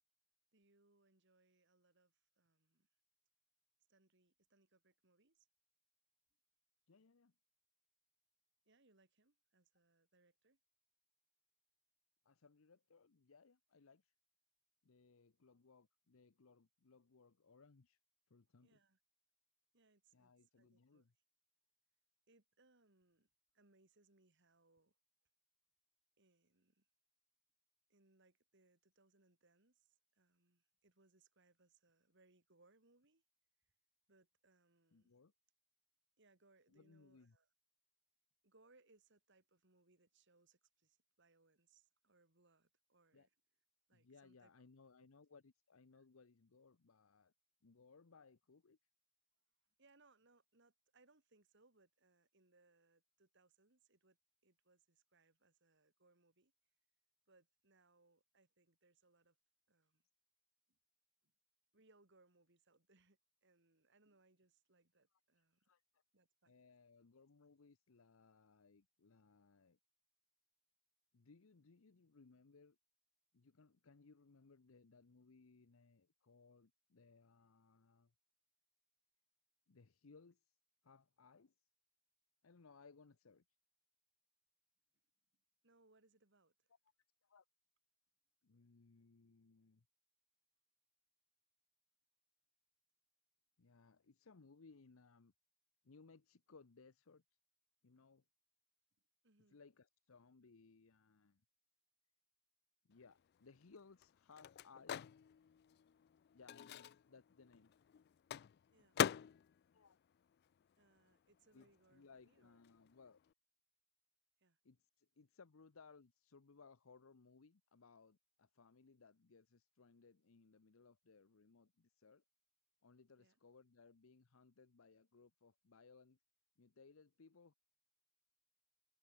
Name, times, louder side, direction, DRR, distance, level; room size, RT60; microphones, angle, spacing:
voice 1, 0.5-2.9 3.9-5.5 8.6-10.6 18.6-19.0 19.7-21.1 22.3-23.3 23.5-25.0 26.2-26.9 27.9-33.2 33.6-33.7 34.1-35.1 36.2-37.5 38.4-43.3 43.9-44.5 45.9-46.0 49.8-54.2 54.4-56.5 57.3-59.4 59.7-60.0 60.7-60.8 61.2-61.3 61.7-65.7 66.1-66.5 85.6-86.7 97.9-98.0 99.2-99.6 108.7-109.0 110.7-112.6 114.4-114.6 123.2-123.4, right 3 dB, 60° right, 3.2 m, -74 dB
voice 2, 6.9-7.3 12.2-14.1 14.8-18.0 18.3-18.8 20.1-21.1 34.9-35.3 36.7-37.4 43.1-43.3 43.9-47.3 47.6-48.8 65.6-66.0 66.5-69.8 71.1-72.8 73.3-78.1 79.7-80.6 80.8-81.7 82.4-83.4 87.2-87.4 88.4-89.9 93.6-95.3 95.8-97.2 97.8-98.2 99.5-101.4 102.8-105.1 106.3-107.7 109.7-110.0 111.5-113.2 114.6-122.2 122.8-126.2 126.6-127.5, left 4 dB, 80° left, 0.8 m, -65 dB
Microwave oven, 103.0-111.2 111.4-113.3, left 9 dB, 50° left, 0.3 m, -45 dB
open air
head